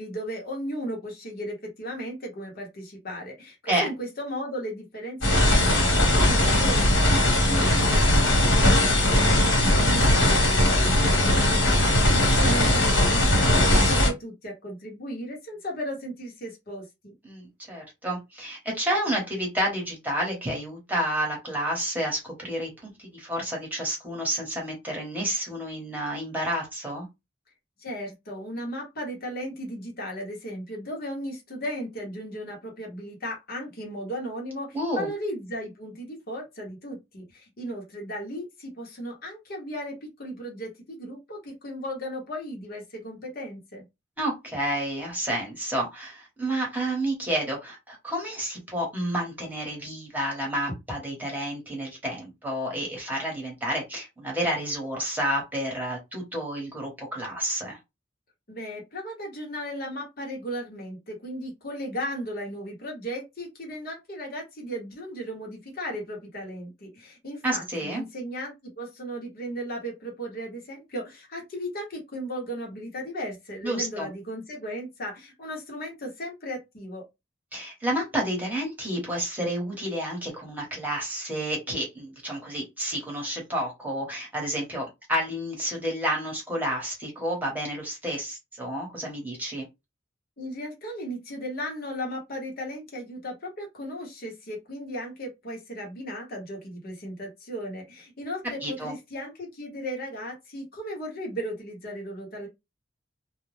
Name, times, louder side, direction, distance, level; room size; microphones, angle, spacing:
voice 1, 0.0-17.2 27.8-43.8 58.5-77.0 90.4-102.5, equal, 50° left, 1.0 m, -36 dB
sound 1, 5.2-14.1, left 1 dB, 85° left, 1.3 m, -20 dB
voice 2, 17.2-27.1 34.7-35.1 44.2-57.8 67.4-68.0 73.6-74.1 77.5-89.7 98.6-98.9, right 1 dB, 10° right, 1.1 m, -30 dB
2.3 x 2.2 x 3.2 m
head